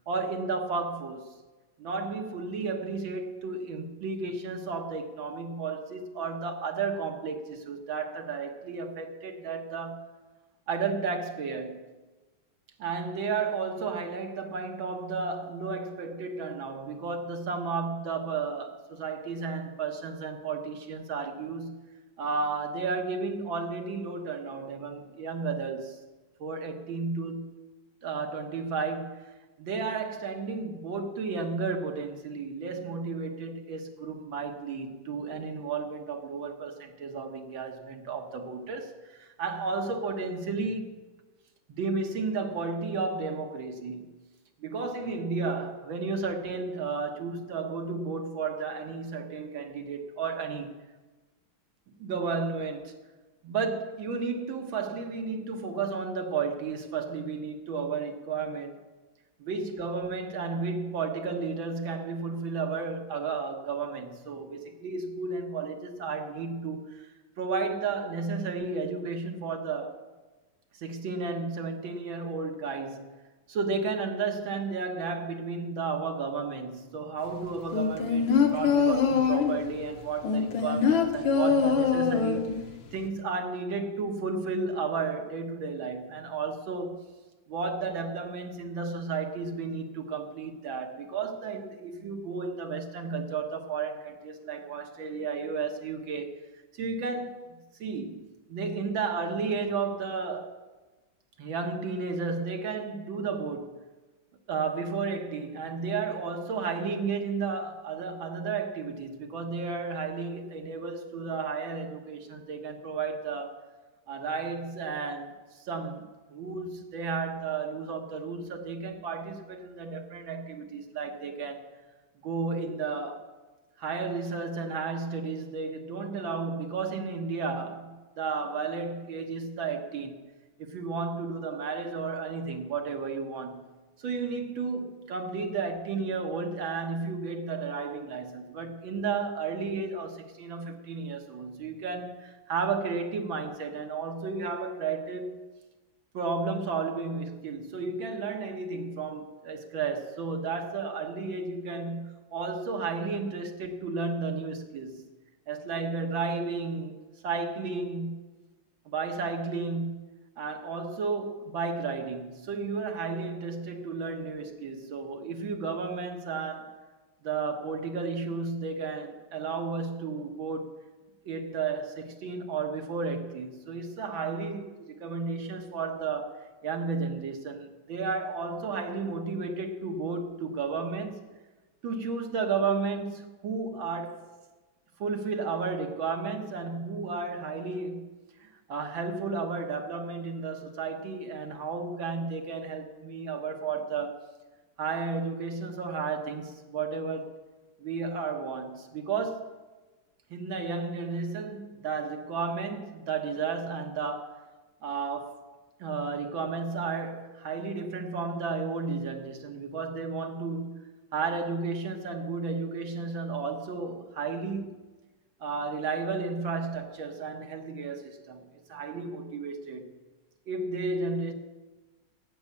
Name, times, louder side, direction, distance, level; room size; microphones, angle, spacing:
voice 1, 0.1-1.4 1.8-10.0 10.7-11.9 12.8-21.8 22.2-26.0 26.4-27.5 28.0-29.3 29.6-40.9 41.7-44.2 44.6-50.7 52.0-52.9 53.4-58.8 59.4-67.1 67.4-70.0 70.7-73.1 73.5-82.4 82.9-87.0 87.5-100.6 101.4-103.8 104.5-113.6 114.1-115.3 115.6-121.6 122.2-123.3 123.8-130.2 130.6-133.7 134.0-145.4 146.1-155.1 155.5-157.0 157.2-158.2 158.9-160.1 160.4-166.8 167.2-170.7 171.3-181.2 181.8-184.3 185.0-188.1 188.4-194.3 194.8-197.3 197.8-199.5 200.3-204.4 204.8-205.4 205.8-210.8 211.1-214.7 215.4-219.9 220.5-221.3, right 4 dB, 90° right, 2.1 m, -33 dB
sound 1, 77.7-79.7 80.2-82.6 83.0-83.1, left 6 dB, 80° left, 2.0 m, -24 dB
12.5 x 8.5 x 8.3 m
omnidirectional pair, 2.1 m